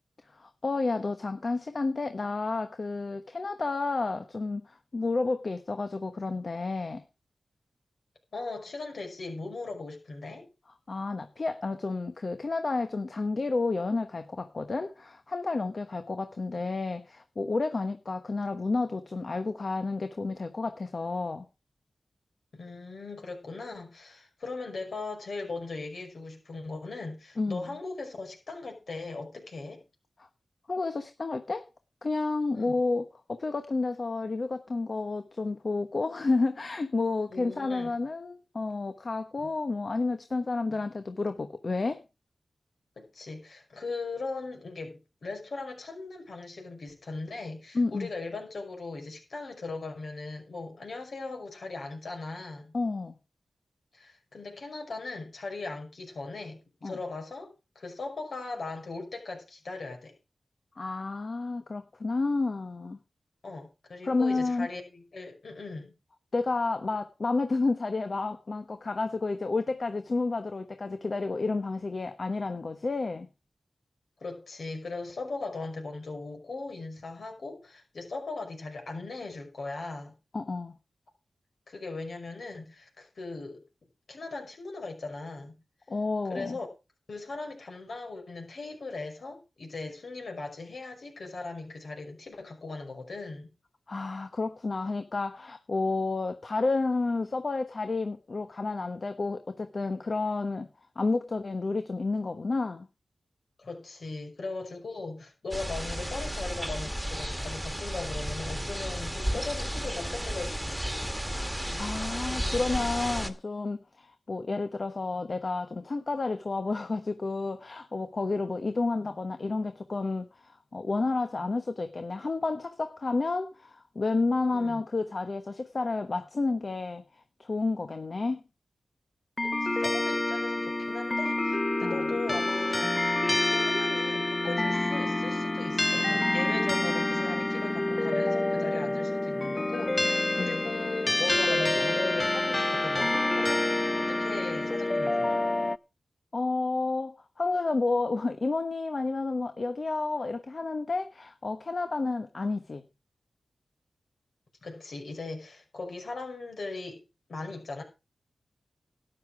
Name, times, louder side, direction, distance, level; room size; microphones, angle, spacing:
voice 1, 0.3-7.0 10.9-21.4 27.4-27.7 30.2-30.3 30.7-31.7 32.0-42.0 47.7-48.1 52.7-53.1 56.8-57.0 60.8-63.0 64.0-64.7 66.3-73.3 80.3-80.8 85.9-86.6 93.9-100.7 100.9-102.9 111.3-128.4 131.8-132.2 140.4-140.7 146.3-152.8, left 3 dB, 55° left, 1.1 m, -30 dB
voice 2, 8.3-10.5 22.5-29.8 32.5-32.7 37.3-37.9 39.4-39.5 40.7-40.8 43.0-52.7 53.9-57.5 57.8-60.1 63.4-65.9 74.2-80.1 81.7-83.6 84.1-85.6 86.3-86.7 87.1-93.5 103.6-111.1 119.0-119.1 124.5-124.8 129.4-143.6 144.0-145.4 154.6-157.0 157.3-157.8, left 3 dB, 70° left, 5.5 m, -39 dB
sound 1, 105.5-113.3, equal, 5° right, 1.9 m, -33 dB
sound 2, 129.4-145.8, left 2 dB, 30° left, 0.6 m, -27 dB
12.5 x 9.9 x 4.8 m
cardioid pair, 55°, 0 cm